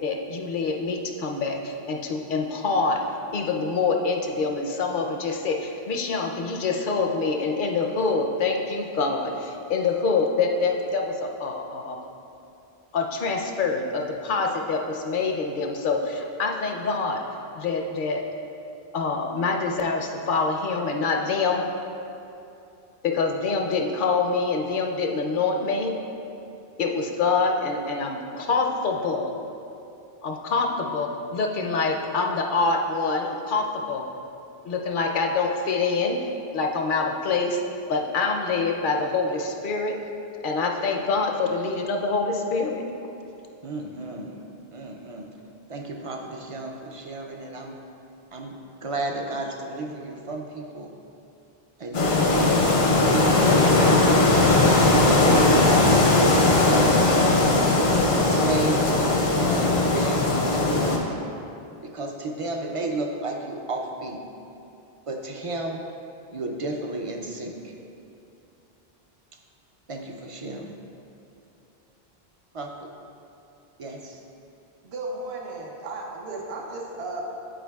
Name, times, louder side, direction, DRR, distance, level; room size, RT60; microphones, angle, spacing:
voice 1, 0.0-3.0 3.3-12.0 12.9-17.2 17.6-18.2 18.9-21.6 23.0-25.9 26.8-29.3 30.2-34.0 34.6-36.2 36.5-37.6 37.9-39.9 40.4-42.8, left 4 dB, 60° left, 2 dB, 0.7 m, -25 dB
voice 2, 43.6-44.4 44.7-45.3 45.7-47.8 48.3-48.6 48.8-50.9 51.8-56.9 57.8-61.0 61.8-64.2 65.1-65.8 66.3-67.7 69.9-70.7 72.5-72.9 73.8-74.2, right 2 dB, 50° right, 1 dB, 0.4 m, -32 dB
sound 1, 51.9-61.0, left 2 dB, 75° left, 1.0 m, -19 dB
voice 3, 74.8-77.2, right 2 dB, 80° right, -1 dB, 0.9 m, -34 dB
10.0 x 4.6 x 2.3 m, 2.7 s
omnidirectional pair, 1.0 m